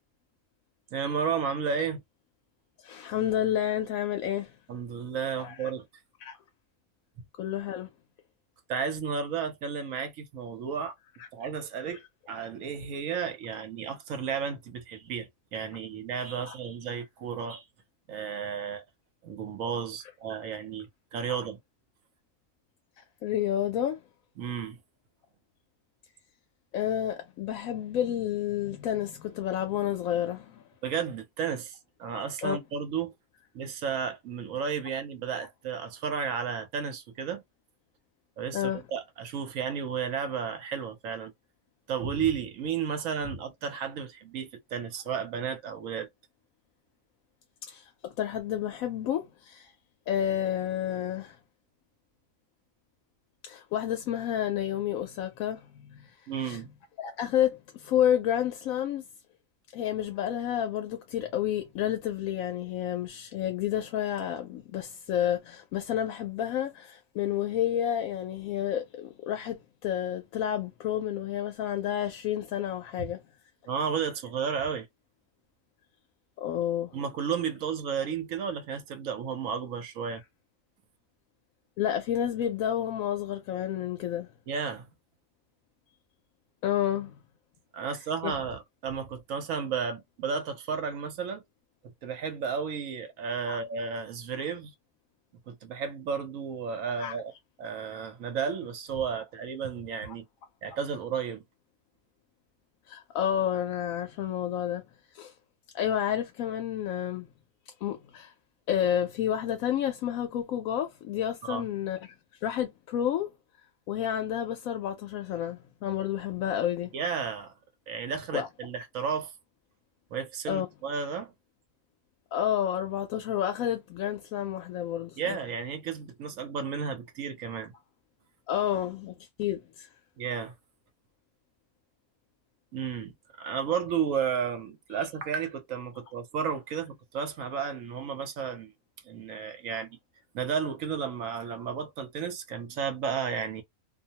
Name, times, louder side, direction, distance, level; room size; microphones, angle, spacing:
voice 1, 0.9-2.0 4.7-5.9 8.7-10.9 11.3-17.6 18.1-18.8 19.2-21.6 24.4-24.8 30.8-33.1 33.5-37.4 38.4-41.3 41.9-46.1 56.3-56.7 73.0-73.1 73.7-74.9 76.9-80.2 84.5-84.9 87.7-91.4 91.8-94.7 95.5-97.3 97.6-100.3 100.6-101.4 111.4-111.7 116.9-117.5 117.9-119.3 120.1-121.3 125.2-127.7 130.2-130.5 132.7-138.7 139.0-140.0 140.3-143.6, right 6 dB, 75° right, 1.1 m, -33 dB
voice 2, 2.8-4.5 5.4-5.7 6.2-6.4 7.4-7.9 11.2-11.3 16.4-16.5 21.3-21.4 23.2-24.0 26.7-30.6 32.4-32.6 38.5-38.8 47.6-49.7 50.1-51.4 53.4-56.1 56.4-56.6 57.0-59.0 59.7-73.2 76.4-76.9 81.8-84.3 86.6-87.2 88.2-88.3 93.5-93.6 97.0-97.2 100.1-100.2 102.9-104.8 105.1-105.3 105.7-107.3 107.8-108.3 108.7-112.1 112.4-113.3 113.9-116.9 118.3-118.5 120.5-120.7 122.3-125.4 128.5-129.9 139.7-139.8, left 10 dB, 80° left, 1.0 m, -30 dB
2.6 x 2.1 x 2.8 m
omnidirectional pair, 1.4 m